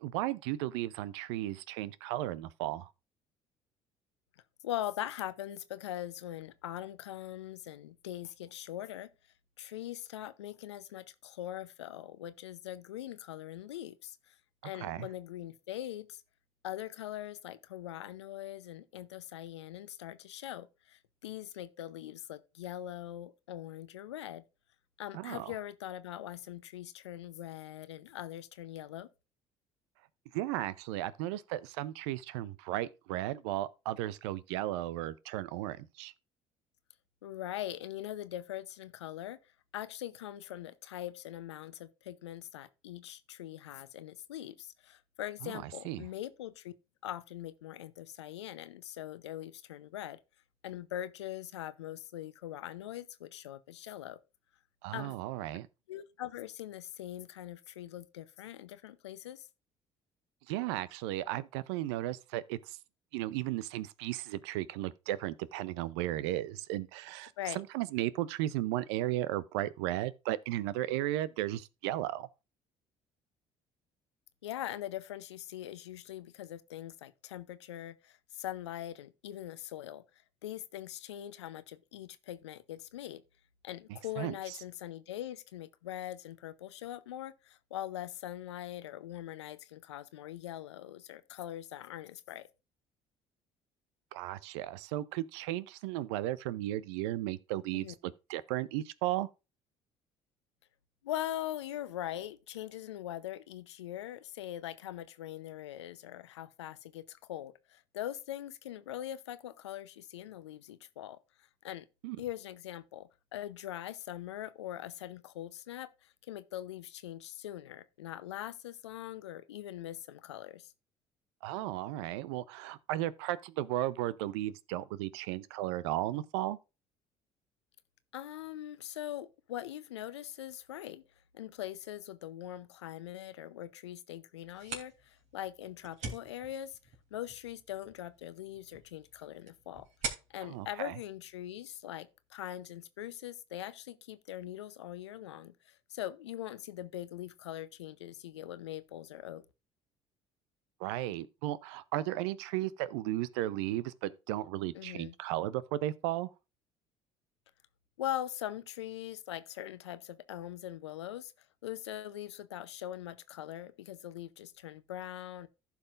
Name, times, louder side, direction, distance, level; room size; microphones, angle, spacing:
voice 1, 0.0-2.9 14.8-15.1 25.1-25.5 30.3-36.1 45.4-46.0 54.8-55.7 60.5-62.8 63.1-72.3 83.9-84.6 94.1-99.3 112.0-112.2 121.4-126.6 140.4-140.9 150.8-156.3, right 15 dB, 75° right, 0.6 m, -35 dB
voice 2, 4.6-9.1 9.6-14.4 14.6-16.2 16.6-24.4 25.0-29.1 37.2-39.4 39.7-46.7 47.0-50.2 50.6-54.2 54.9-55.2 55.9-59.5 67.4-67.6 74.4-80.0 80.4-83.2 83.6-92.5 97.7-97.9 101.0-111.2 111.6-111.9 112.2-120.7 128.1-131.0 131.3-136.7 137.1-139.9 140.3-149.4 154.7-155.1 158.0-165.5, left 13 dB, 85° left, 0.6 m, -42 dB
sound 1, 134.4-141.9, right 4 dB, 60° right, 3.1 m, -46 dB
15.0 x 5.8 x 2.5 m
hypercardioid pair, 60°, 14 cm